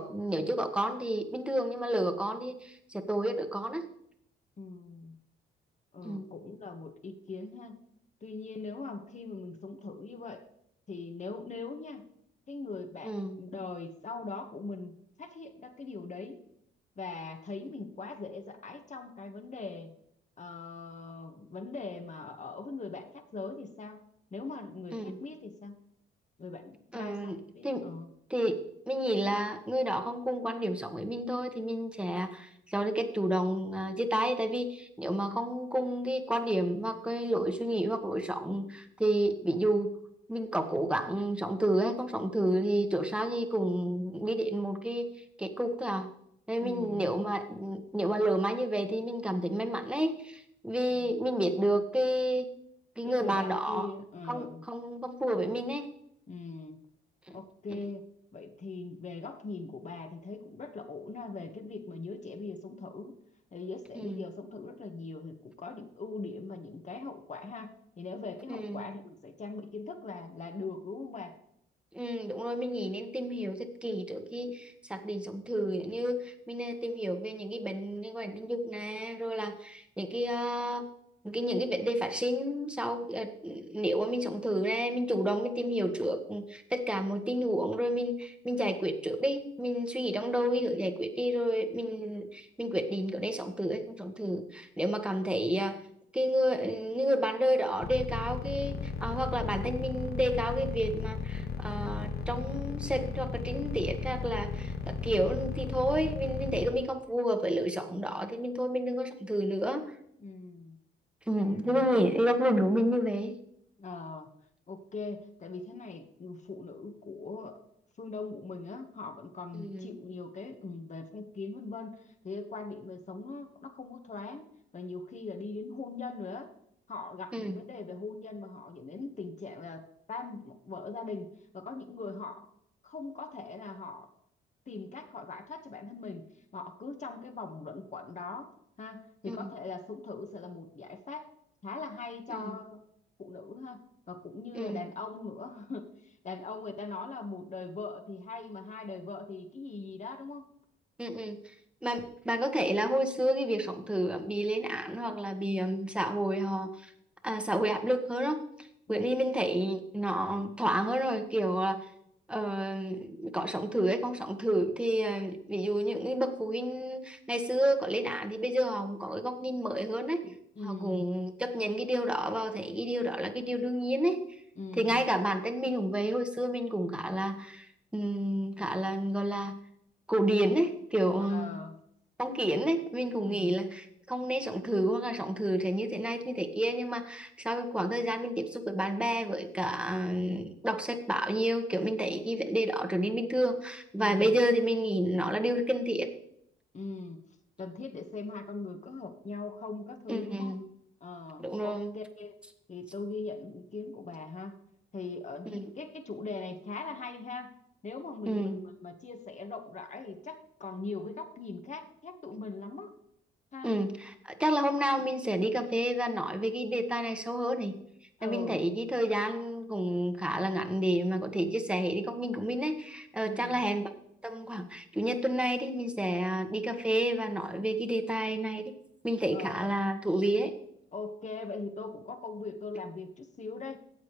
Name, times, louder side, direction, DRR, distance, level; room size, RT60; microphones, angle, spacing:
voice 1, 0.0-3.9 6.0-6.3 13.0-13.4 24.9-25.2 26.9-27.4 27.6-27.9 28.3-28.6 28.9-39.9 40.3-45.1 45.4-46.1 46.5-52.5 53.0-53.9 54.3-55.9 57.3-57.4 57.7-57.8 63.9-64.2 68.5-68.9 71.9-80.8 81.2-95.8 96.1-109.8 111.3-113.4 119.5-119.9 127.3-127.6 139.3-139.5 142.3-142.5 144.5-144.8 151.0-151.4 151.8-156.9 157.2-161.8 162.3-170.3 170.6-174.2 174.8-179.6 180.1-181.6 182.2-196.1 200.1-200.6 201.4-201.9 205.5-205.7 208.3-208.7 213.6-214.1 214.4-217.8 218.2-223.9 224.2-228.7 229.0-230.5, equal, 5° right, 6 dB, 1.5 m, -30 dB
voice 2, 4.6-5.2 5.9-7.8 8.2-10.5 10.9-12.1 12.5-14.9 15.2-16.4 17.0-19.9 20.4-24.0 24.3-25.8 26.4-28.1 46.6-47.2 50.9-51.1 53.0-54.6 56.3-56.8 57.3-58.0 58.3-63.2 63.5-71.4 110.2-110.8 111.3-112.0 113.8-114.3 114.7-117.6 118.0-126.5 126.9-131.3 131.5-132.5 132.8-134.1 134.7-136.3 136.5-138.5 138.8-141.3 141.6-142.9 143.2-150.5 158.9-159.5 170.5-171.0 174.6-175.0 181.2-181.8 183.2-183.6 194.0-194.4 196.7-197.2 197.6-200.5 201.0-202.4 202.7-204.5 204.9-207.5 207.8-212.9 213.5-213.7 218.2-218.6 223.2-223.6 229.3-229.7 230.9-233.8, left 4 dB, 35° left, 7 dB, 1.7 m, -41 dB
sound 1, 97.8-106.7, left 6 dB, 50° left, 1.2 m, -35 dB
14.0 x 8.3 x 3.3 m, 0.71 s
cardioid pair, 90°, 20 cm